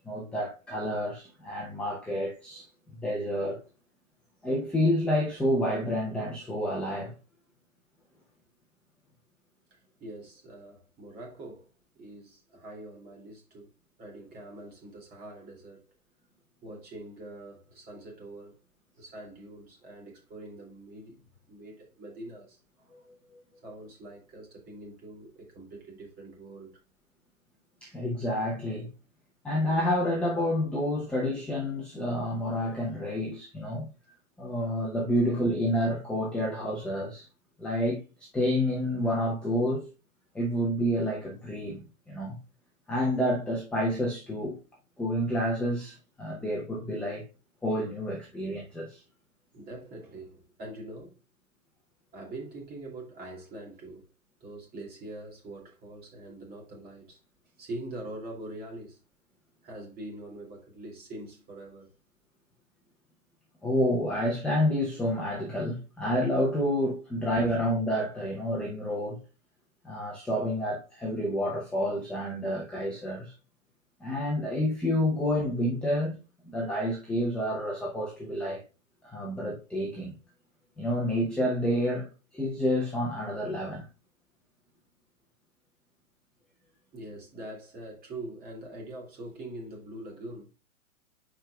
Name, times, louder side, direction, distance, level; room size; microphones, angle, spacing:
voice 1, 0.1-2.7 3.0-3.6 4.4-7.1 22.9-23.0 23.3-23.4 27.8-28.9 29.4-33.9 34.4-37.2 37.6-38.0 38.3-39.9 40.3-42.4 42.9-44.6 45.0-47.2 47.6-49.0 63.6-69.2 69.8-73.3 74.0-76.2 76.4-78.6 79.0-80.1 80.8-83.8, equal, 5° left, 0.7 m, -29 dB
voice 2, 9.7-11.7 11.9-13.7 14.0-15.9 16.6-18.5 19.0-22.9 23.6-26.8 49.5-51.2 52.1-54.1 54.4-57.2 57.6-59.0 59.6-61.9 67.1-67.3 86.9-90.4, right 1 dB, 20° right, 2.6 m, -44 dB
10.0 x 4.6 x 2.3 m
hypercardioid pair, 140°, 44 cm